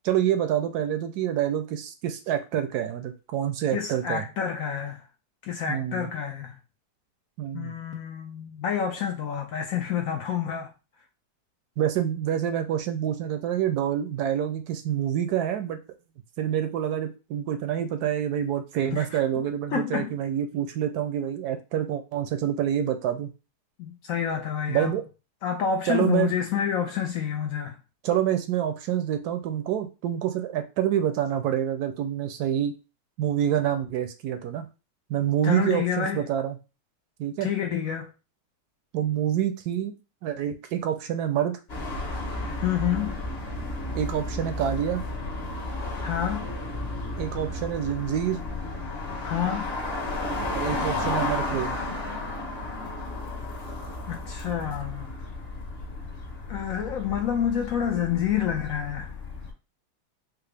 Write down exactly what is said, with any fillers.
चलो ये बता दो पहले तो कि ये डायलॉग किस किस एक्टर का है, मतलब कौन से किस एक्टर का है। एक्टर का है? किस एक्टर हम्म। का है? हम्म। हम्म, भाई ऑप्शंस दो, आप ऐसे नहीं बता पाऊंगा। वैसे वैसे मैं क्वेश्चन पूछना चाहता था कि डायलॉग किस मूवी का है, बट फिर मेरे को लगा जब तुमको इतना ही पता है कि भाई बहुत फेमस डायलॉग है, तो मैंने सोचा है कि मैं ये पूछ लेता हूँ कि भाई एक्टर कौन सा। चलो पहले ये बता दूं। सही बात है भाई। भाई आप वो- आप ऑप्शंस चलो दो मैं मुझे, इसमें भी ऑप्शंस चाहिए मुझे। चलो मैं इसमें ऑप्शंस देता हूँ तुमको। तुमको फिर एक्टर भी बताना पड़ेगा अगर तुमने सही मूवी का नाम गेस किया तो ना। मैं मूवी चलो के ठीक है ऑप्शंस भाई। बता रहा हूँ। ठीक है। ठीक है ठीक है। वो मूवी थी, एक एक ऑप्शन है मर्द, हम्म हम्म। एक ऑप्शन है कालिया, हाँ एक ऑप्शन है जंजीर, हाँ। और एक ऑप्शन है अमर प्रेम। अच्छा। अ, मतलब मुझे थोड़ा जंजीर लग रहा है।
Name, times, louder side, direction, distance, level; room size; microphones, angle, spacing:
voice 1, 0.0-4.2 5.7-6.1 7.4-7.7 11.8-15.8 16.4-23.3 24.7-25.0 25.9-26.3 28.0-32.7 33.2-34.7 35.1-36.6 37.2-37.5 38.9-39.9 40.2-41.6 44.0-45.0 47.2-48.4 50.5-51.8, right 10 dB, 75° right, 1.0 m, -27 dB
voice 2, 3.7-5.0 5.4-6.6 7.5-10.7 18.9-19.0 19.4-19.5 19.7-20.2 23.8-24.9 25.4-27.8 35.4-36.2 37.4-38.1 42.6-43.2 46.0-46.5 49.2-49.7 54.1-55.1 56.5-59.1, left 8 dB, 70° left, 0.8 m, -28 dB
sound 1, 41.7-59.5, left 2 dB, 40° left, 1.4 m, -33 dB
4.7 x 2.0 x 3.3 m
omnidirectional pair, 1.8 m